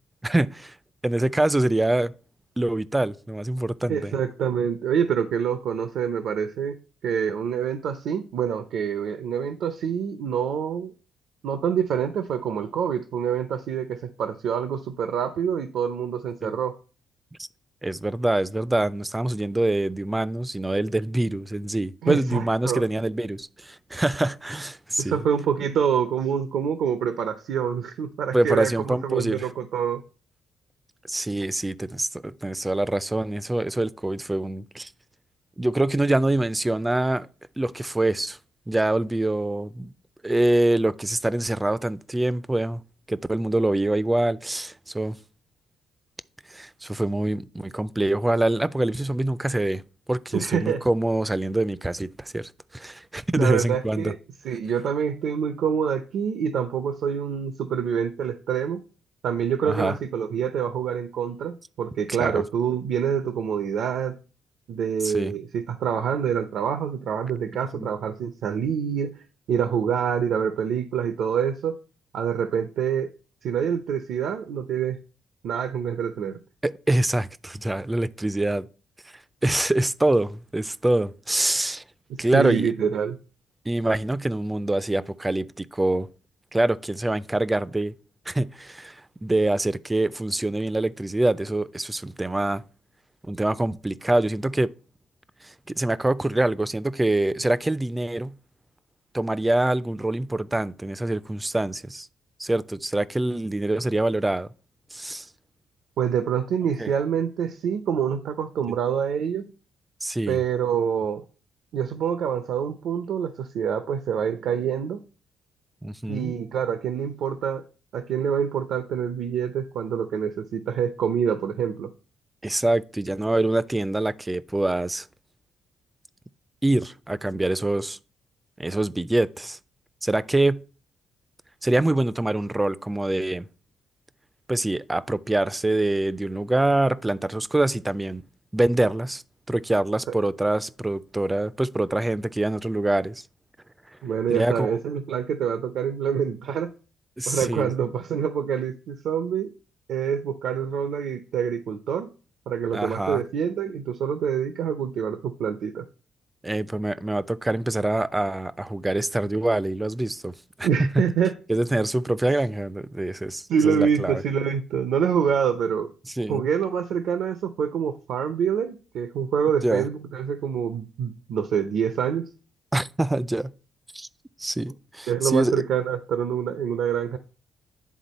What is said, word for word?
En ese caso sería lo vital, lo más importante. Exactamente. Oye, pero qué loco, no sé, me parece que un evento así, bueno, que un evento así no, no tan diferente fue como el COVID, fue un evento así de que se esparció algo súper rápido y todo el mundo se Sí. encerró. Es verdad, es verdad. No estábamos huyendo de, de humanos, sino del, del virus en sí. Pues de humanos que Exacto. tenían el virus. Eso Sí. fue un poquito como, como, como preparación para que veas Preparación cómo para un se volvió posible. loco todo. Sí, sí, tenés, to- tenés toda la razón. Eso, eso del COVID fue un... Yo creo que uno ya no dimensiona lo que fue eso. Ya olvidó eh, lo que es estar encerrado tanto tiempo, ¿no? Que todo el mundo lo viva igual. Eso, eso fue muy, muy complejo. Ojalá el apocalipsis zombie nunca se dé, porque estoy muy cómodo saliendo de mi casita, ¿cierto? De La vez en verdad es cuando. que sí, yo también estoy muy cómodo aquí y tampoco soy un superviviente al extremo. También yo creo que la Ajá, psicología te va a jugar en contra, porque claro, claro. tú vienes de tu comodidad, Sí, de si estás trabajando, ir al trabajo, si trabajas desde casa, trabajar sin salir, ir a jugar, ir a ver películas y todo eso, a de repente, si no hay electricidad, no tienes nada con que entretenerte. e- exacto, ya, la electricidad. Es, es todo, es todo. Sí, Claro, y literal. y me imagino que en un mundo así apocalíptico, claro, ¿quién se va a encargar de, de hacer que funcione bien la electricidad? Eso, eso es un tema, un tema complicado. Yo siento que, que se me acaba de ocurrir algo. Siento que, ¿será que el dinero tomaría algún rol importante en esas circunstancias? ¿Cierto? ¿Será que el dinero sería valorado? Pues de pronto Ok. inicialmente sí, como uno está Sí. acostumbrado a ello, Sí, pero yo supongo que avanzado un punto la sociedad pues se va a ir cayendo ujú, y claro, ¿a quién le importa, a quién le va a importar tener billetes cuando lo que necesitas es comida, por ejemplo? exacto, y ya no va a haber una tienda a la que puedas ir a cambiar esos, esos billetes. ¿Será que sería muy bueno tomar un rol como de, pues sí, apropiarse de, de un lugar, plantar sus cosas y también venderlas, troquearlas por otras productoras, pues por otra gente que vive en otros lugares? Bueno, ya Sería sabes, como, ese es el plan que te va a tocar implementar para sí, cuando pase un apocalipsis zombie, es buscar el rol de, agri- de agricultor para que los demás te ajá. defiendan y tú solo te dedicas a cultivar tus plantitas. Eh, pues me, me va a tocar empezar a, a, a jugar Stardew Valley, ¿lo has visto? Es de tener su propia granja, de- de- esa es, Sí esa lo es he la visto, clave. sí lo he visto. No lo he jugado, pero Sí, jugué lo más cercano a eso fue como Farmville, que es un juego de ya, Facebook de hace como, no sé, diez años, ya, sí, que es lo sí, más es, cercano a estar en una, en una granja.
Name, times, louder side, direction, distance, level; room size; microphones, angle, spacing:
voice 1, 0.2-0.8 1.0-2.1 2.6-4.2 16.4-16.6 17.4-17.5 17.8-25.2 28.3-29.5 31.1-34.9 35.6-37.3 37.6-38.4 38.7-39.9 40.2-42.8 43.1-45.2 46.5-49.8 50.1-54.1 59.6-60.0 62.2-62.4 65.0-65.3 67.7-67.9 76.6-78.7 79.4-81.8 82.2-82.7 83.7-86.1 86.5-87.9 88.3-92.6 93.3-94.7 95.4-98.3 99.1-102.1 102.4-104.5 104.9-105.3 106.8-106.9 110.0-110.4 115.8-116.3 122.4-125.1 126.6-128.0 128.6-129.6 130.0-130.6 131.6-133.5 134.5-138.2 138.5-139.2 139.5-143.2 144.3-144.7 147.2-147.7 152.7-153.2 156.4-160.3 160.6-160.9 161.5-164.2 166.1-166.5 169.6-169.9 172.7-173.5 173.9-174.1 174.4-175.6, right 1 dB, 15° right, 0.4 m, -25 dB
voice 2, 3.9-6.8 7.0-10.9 11.4-16.7 22.0-22.8 25.0-30.0 50.3-50.8 53.3-54.2 54.4-58.8 59.2-64.1 64.7-69.1 69.5-71.8 72.1-73.1 73.4-75.0 75.4-76.4 82.1-83.2 106.0-109.5 110.3-111.2 111.7-115.0 116.1-117.6 117.9-121.9 144.0-146.7 147.3-149.5 149.9-152.1 152.5-155.8 160.6-161.3 163.5-165.9 166.3-172.3 175.1-177.2, right 7 dB, 75° right, 0.6 m, -26 dB
9.4 x 3.7 x 4.1 m
cardioid pair, 90°, 0 cm